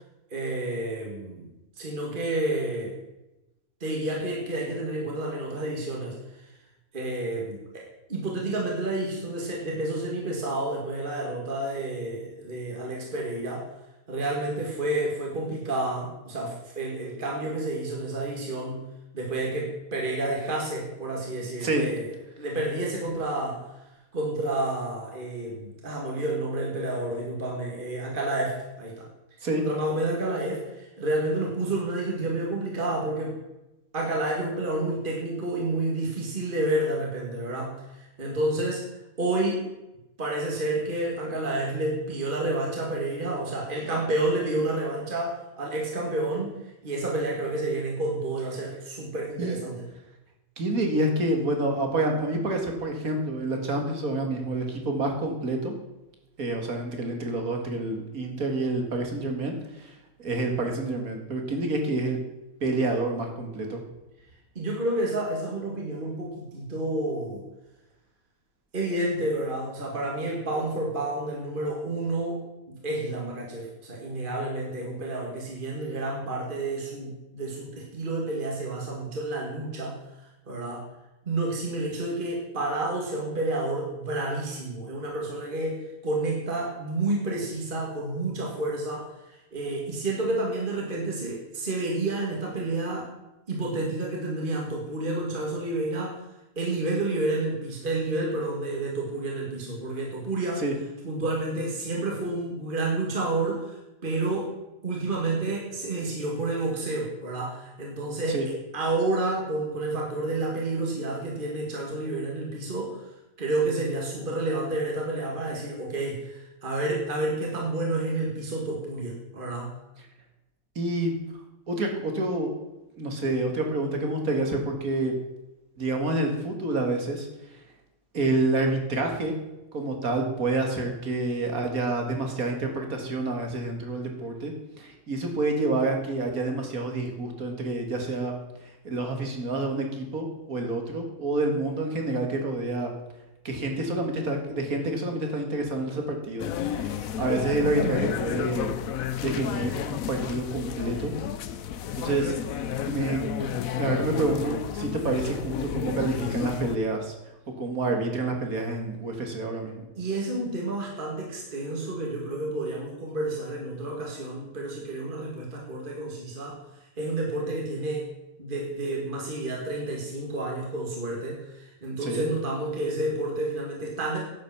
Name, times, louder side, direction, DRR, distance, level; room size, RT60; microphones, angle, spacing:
voice 1, 0.3-1.5 1.8-3.0 3.8-6.5 6.9-7.8 8.1-13.7 14.1-18.9 19.1-23.8 24.1-29.1 29.6-33.4 33.9-38.9 39.2-39.7 40.2-49.8 64.6-67.4 68.7-80.8 81.3-93.1 93.5-96.2 96.6-100.6 101.0-104.6 104.8-113.1 113.4-119.7 160.0-166.6 167.0-168.1 168.4-174.2, right 2 dB, 35° right, -2 dB, 2.2 m, -30 dB
voice 2, 50.6-55.7 56.4-62.2 62.6-63.8 100.6-100.7 108.3-108.5 120.8-121.2 121.7-122.5 123.0-125.1 125.8-127.3 128.1-129.3 129.7-138.3 138.8-142.9 143.4-148.7 149.2-151.1 151.9-152.3 152.8-153.5 153.8-157.1 157.6-159.8 172.0-172.2, right 2 dB, 75° right, 3 dB, 2.5 m, -28 dB
sound 1, 146.4-156.8, left 9 dB, 75° left, 1.1 m, -31 dB
10.5 x 8.7 x 6.1 m, 0.96 s
omnidirectional pair, 1.5 m